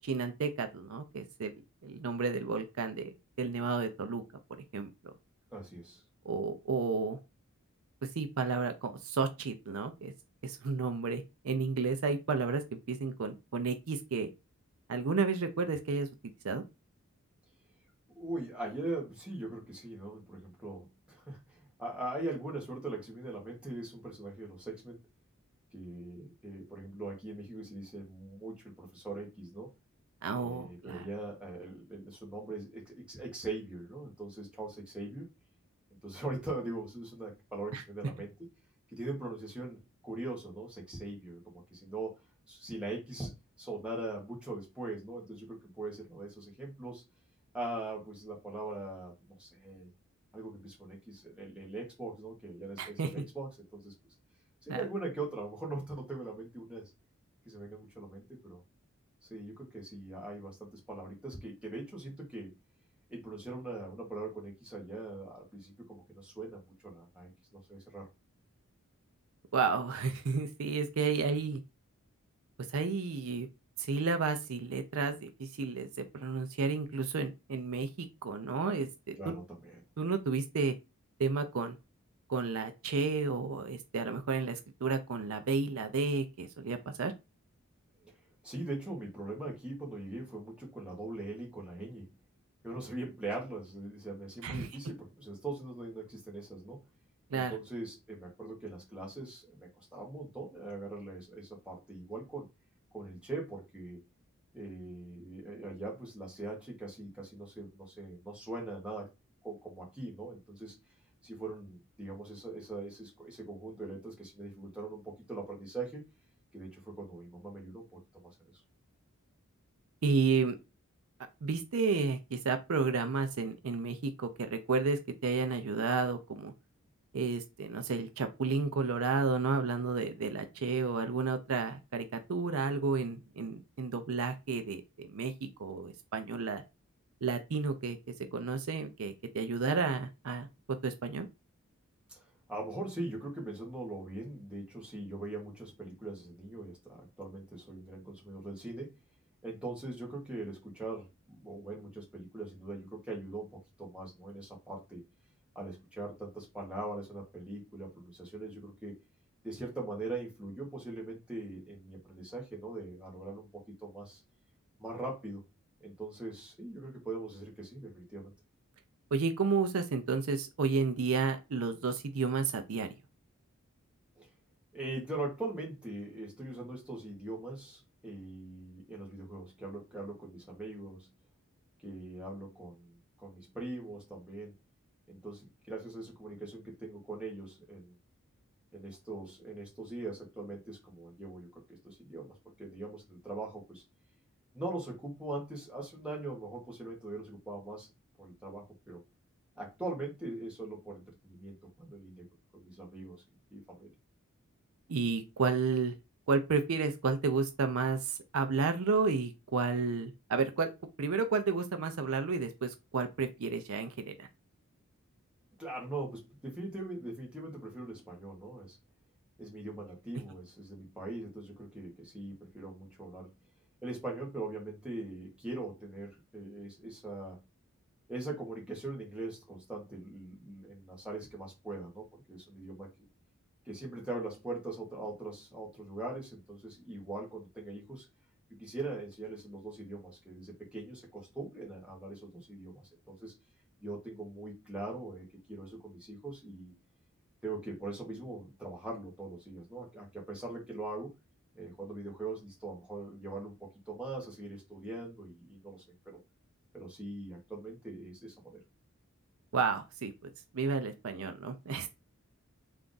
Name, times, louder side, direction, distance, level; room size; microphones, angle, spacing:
voice 1, 0.0-1.5 1.8-4.2 4.6-4.9 6.3-7.2 8.2-10.1 10.4-14.3 14.9-16.1 16.4-16.6 30.2-31.1 37.7-37.8 52.8-53.1 54.7-54.8 69.5-71.6 72.7-73.5 73.8-79.4 80.0-80.7 81.2-81.8 82.3-87.1 94.4-94.7 97.3-97.6 120.0-120.6 121.4-126.5 127.1-136.6 137.2-138.0 138.3-141.3 169.1-172.9 204.9-206.0 206.3-210.7 211.0-214.3 259.5-261.9, right 4 dB, 75° right, 0.5 m, -32 dB
voice 2, 5.5-6.0 18.1-25.1 25.7-29.7 30.4-35.3 36.0-38.3 38.9-42.2 42.5-43.3 43.6-47.0 47.5-49.9 50.3-53.9 54.6-56.9 57.4-58.6 59.3-62.5 63.1-68.1 79.2-79.8 88.1-88.2 88.4-92.1 92.6-96.8 97.3-102.5 102.9-104.0 104.5-109.1 109.4-110.7 111.2-116.0 116.5-118.3 142.1-148.9 149.4-155.0 155.5-159.0 159.4-164.2 164.8-165.4 165.8-168.3 174.2-174.3 174.7-181.1 181.8-184.5 185.1-187.9 188.7-193.8 194.5-197.9 198.2-199.0 199.6-202.2 202.5-203.2 203.5-203.9 215.6-218.8 219.4-223.3 223.8-227.4 228.1-232.9 233.6-238.0 238.6-243.3 243.8-246.7 247.4-251.1 251.5-256.2 256.7-258.6, right 2 dB, 5° right, 1.3 m, -42 dB
3.4 x 2.5 x 3.8 m
head